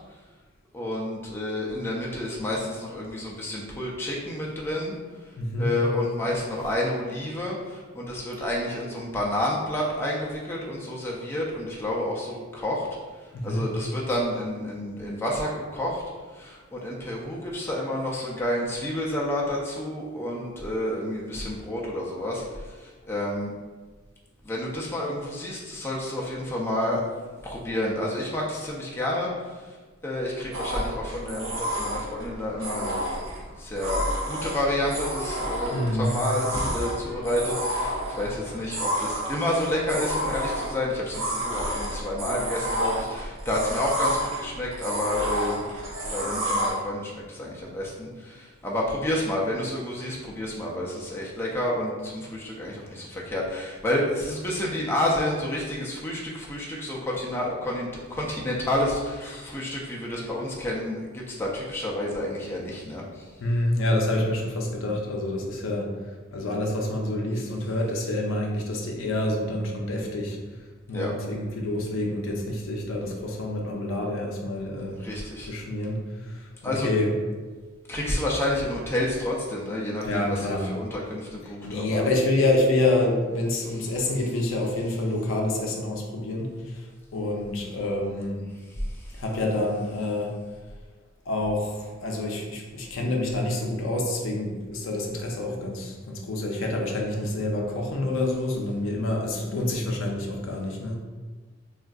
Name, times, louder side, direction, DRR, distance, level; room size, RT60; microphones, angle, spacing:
voice 1, 0.7-5.3 5.6-12.9 13.1-16.0 16.3-23.5 24.4-27.0 27.4-29.8 30.0-33.0 33.5-45.7 46.1-63.3 70.9-71.1 75.0-75.5 76.6-76.9 77.9-82.1 88.7-89.2, left 1 dB, 10° left, -4 dB, 0.4 m, -30 dB
voice 2, 5.4-5.7 13.3-13.6 35.7-36.2 63.4-70.4 70.9-75.2 75.5-77.1 80.0-80.7 81.6-88.4 89.1-90.4 91.3-100.9, left 1 dB, 70° left, 0 dB, 0.5 m, -27 dB
sound 1, 30.5-46.7, equal, 65° right, 0.7 m, -30 dB
3.6 x 2.4 x 2.3 m, 1.4 s
head